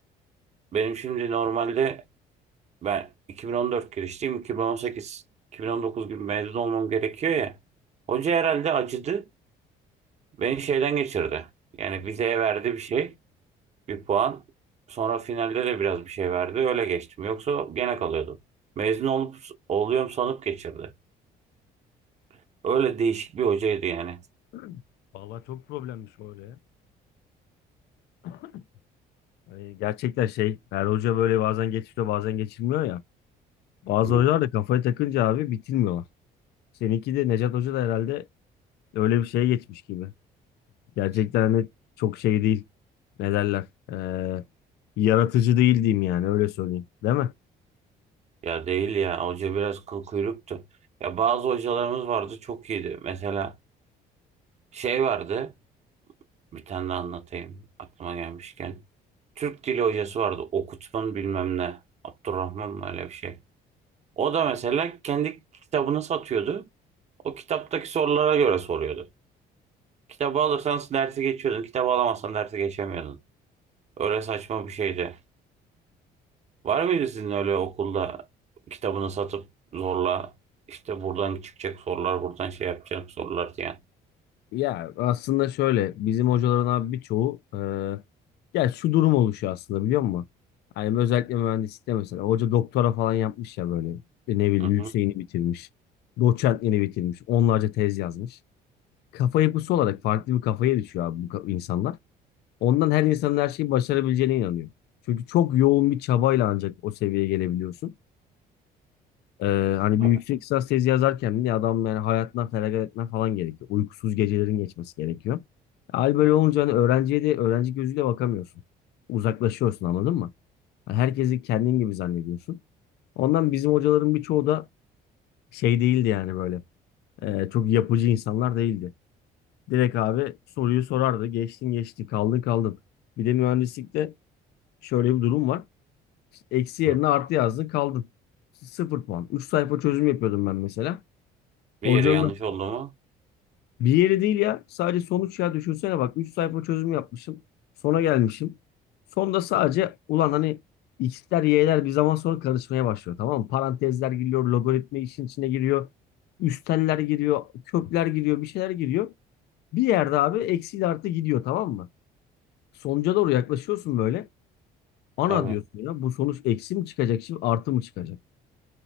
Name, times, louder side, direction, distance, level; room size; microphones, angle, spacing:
voice 1, 0.7-2.0 2.8-5.2 5.5-7.6 8.1-9.3 10.4-11.5 11.8-13.2 13.9-14.4 14.9-18.4 18.8-20.9 22.6-24.2 34.0-34.2 48.4-50.6 51.0-53.5 54.7-55.5 56.5-57.6 58.0-58.8 59.4-63.4 64.2-65.4 65.7-66.7 67.2-69.1 70.2-73.2 74.0-75.2 76.6-78.2 78.7-79.4 79.7-80.3 80.7-83.8 94.6-94.9 110.0-110.1 136.9-137.0 141.8-142.9 165.3-165.5, right 7 dB, 40° right, 0.8 m, -27 dB
voice 2, 25.1-26.6 28.2-28.6 29.5-33.0 33.9-36.0 36.8-38.3 38.9-40.1 41.0-41.7 42.0-42.6 43.2-44.4 45.0-47.3 84.5-88.0 88.5-90.2 90.8-94.0 94.3-95.7 96.2-98.4 99.1-102.0 102.6-104.7 105.1-107.9 109.4-115.4 115.9-118.5 119.1-120.3 120.9-122.6 123.2-124.7 125.5-126.6 127.2-128.9 129.7-132.8 133.2-134.1 134.8-135.6 136.5-138.1 138.7-141.0 141.8-142.3 143.8-147.4 147.8-148.6 149.2-150.6 151.0-155.9 156.4-159.1 159.7-161.9 162.8-164.3 165.2-168.2, left 13 dB, 75° left, 0.4 m, -24 dB
3.0 x 2.8 x 4.0 m
cardioid pair, 110°, 17 cm